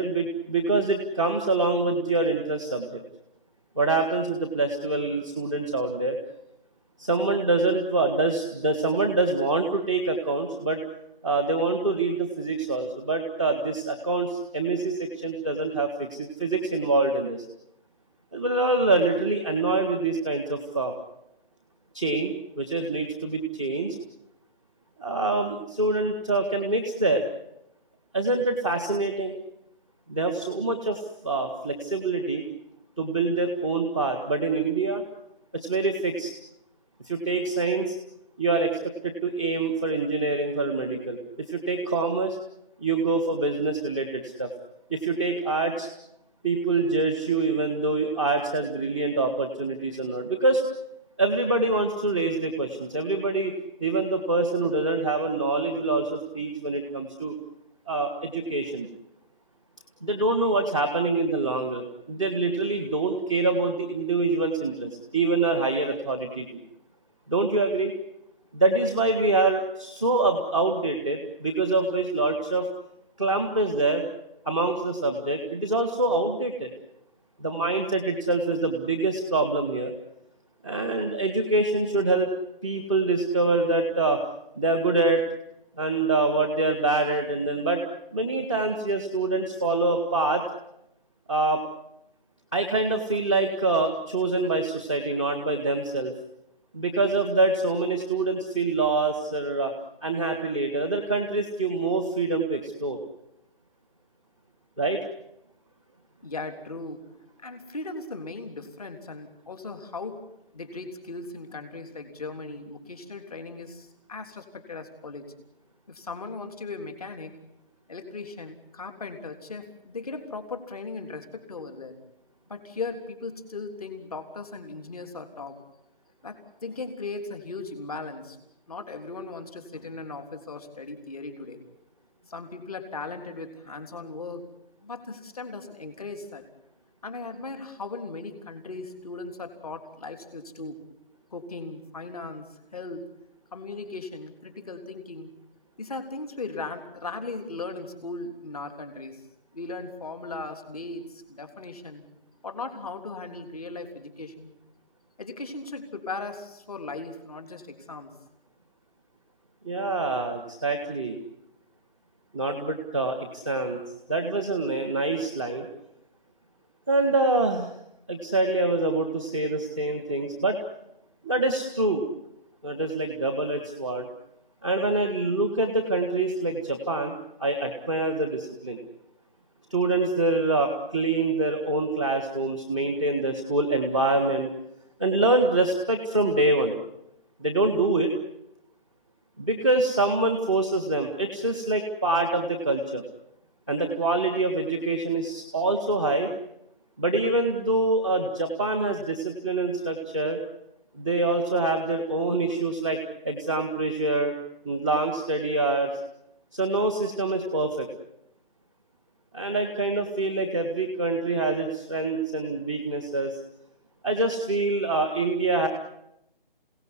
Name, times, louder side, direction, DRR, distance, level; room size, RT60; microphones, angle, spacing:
voice 1, 0.0-3.0 3.8-6.2 7.0-10.8 11.2-17.4 18.3-20.9 21.9-23.9 25.0-27.2 28.1-29.3 30.1-32.4 33.0-35.0 35.5-36.3 37.0-37.9 38.4-42.4 42.8-44.5 44.9-45.9 46.4-50.6 51.2-53.5 53.8-57.3 57.9-58.9 60.0-66.6 67.3-67.9 68.5-72.7 73.2-74.0 74.4-76.7 77.4-79.9 80.6-82.3 82.6-84.2 84.6-85.2 85.8-87.8 88.1-90.4 91.3-91.6 92.5-96.1 96.7-99.7 100.0-103.0 104.8-105.0 159.6-161.2 162.3-163.8 164.1-165.7 166.9-167.7 168.1-170.6 171.2-172.0 172.6-174.1 174.6-178.8 179.7-184.5 185.0-186.7 187.4-188.1 189.4-193.0 193.7-196.3 197.0-200.4 200.9-203.0 203.2-204.3 204.6-205.9 206.5-207.9 209.3-213.4 214.0-215.7, right 3 dB, 5° left, 1 dB, 0.9 m, -25 dB
voice 2, 106.2-107.0 107.4-110.2 110.5-115.3 115.9-117.3 117.9-121.9 122.5-125.6 126.2-128.4 128.7-131.6 132.3-134.4 134.8-136.4 137.0-140.8 141.3-143.0 143.5-145.3 145.8-149.2 149.5-152.0 152.4-154.5 155.2-158.1, left 3 dB, 40° left, 6 dB, 3.5 m, -37 dB
27.5 x 17.5 x 9.7 m, 0.81 s
figure-of-eight pair, 175°, 29 cm